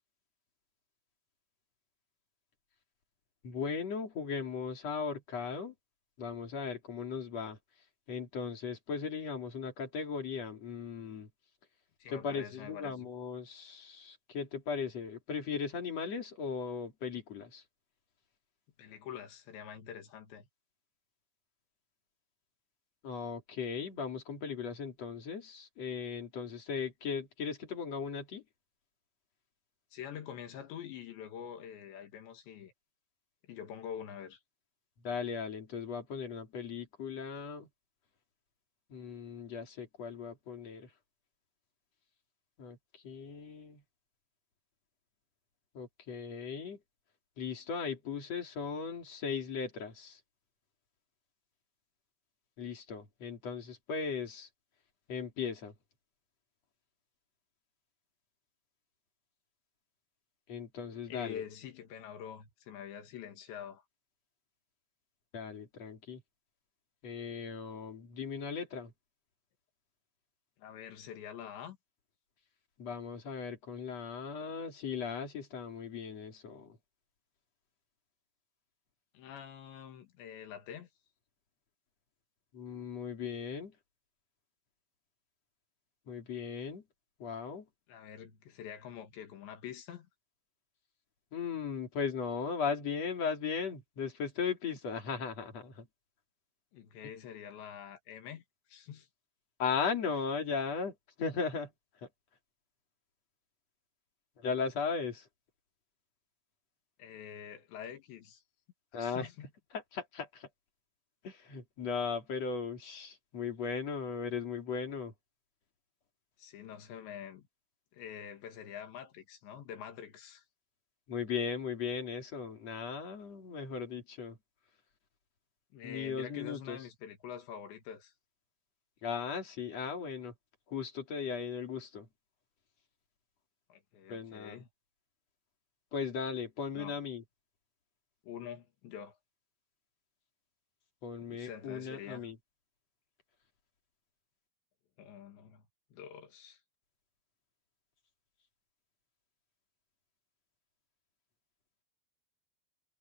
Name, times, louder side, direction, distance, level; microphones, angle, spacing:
voice 1, 3.4-5.7 6.2-7.6 8.1-11.3 12.1-17.6 23.0-28.4 35.0-37.7 38.9-40.9 42.6-42.8 43.0-43.8 45.7-46.8 47.4-50.2 52.6-54.5 55.1-55.7 60.5-61.4 65.3-66.2 67.0-68.9 72.8-76.8 82.5-83.7 86.1-86.8 87.2-87.7 91.3-95.9 99.6-101.7 102.0-102.1 104.4-105.3 108.9-109.3 109.7-110.5 111.2-115.1 121.1-124.4 125.8-126.8 129.0-130.3 130.7-132.1 134.1-134.6 135.9-137.2 141.0-142.4, left 6 dB, 35° left, 3.6 m, -37 dB
voice 2, 12.0-13.1 18.8-20.5 29.9-32.7 33.4-34.4 61.1-63.8 70.6-71.8 79.1-80.9 87.9-90.1 96.7-98.4 98.7-99.1 107.0-108.4 109.0-109.5 116.4-117.5 117.9-120.4 125.7-128.1 133.7-134.7 136.7-136.9 138.2-139.2 141.2-142.3 145.0-145.6 145.9-146.6, left 9 dB, 65° left, 4.1 m, -46 dB
omnidirectional pair, 5.9 m